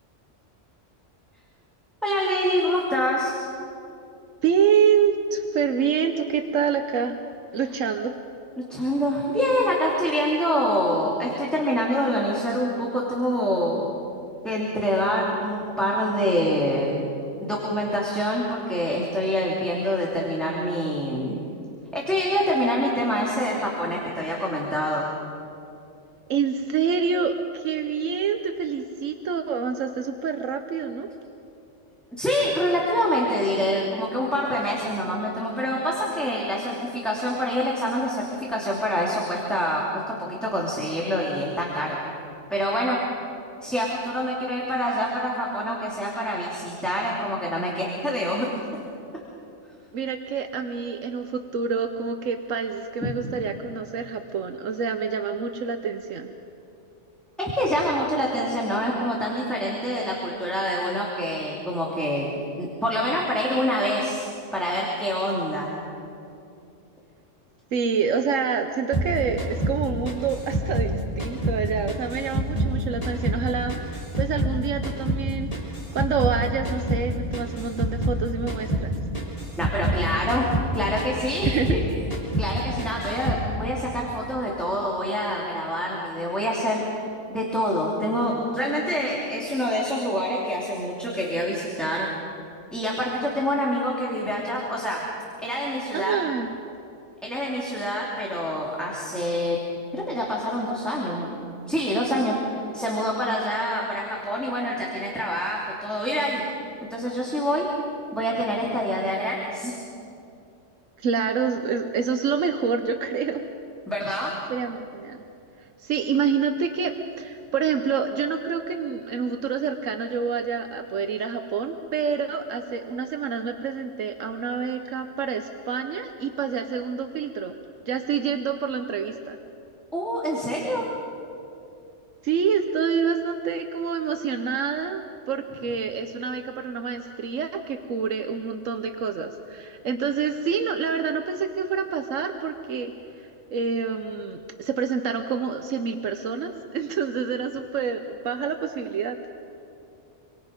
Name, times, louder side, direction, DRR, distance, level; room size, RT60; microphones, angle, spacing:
voice 1, 2.0-3.3 8.6-13.9 14.4-17.0 17.4-21.4 21.9-25.0 32.1-42.0 42.5-43.0 43.6-48.5 53.0-53.1 57.4-65.7 79.6-80.4 80.7-81.8 82.4-86.8 87.3-92.1 92.7-95.0 95.4-96.2 97.2-99.6 99.9-101.3 101.7-102.4 102.7-106.4 106.9-107.6 108.1-109.7 113.9-114.3 129.9-130.9, equal, ahead, -5 dB, 2.7 m, -26 dB
voice 2, 4.4-7.2 7.5-8.1 26.3-31.1 49.9-56.3 67.7-75.7 75.9-78.9 81.4-81.8 95.9-96.5 111.0-113.4 114.5-115.2 115.8-127.5 127.9-129.4 132.2-142.9 143.2-149.2, right 6 dB, 85° right, 7 dB, 1.2 m, -27 dB
sound 1, 68.9-71.6 71.9-74.6 74.8-78.2 78.5-78.9 79.1-81.9 82.1-82.5 82.8-83.4, right 1 dB, 30° left, 4.0 m, -27 dB
27.5 x 24.5 x 5.2 m, 2.7 s
omnidirectional pair, 1.3 m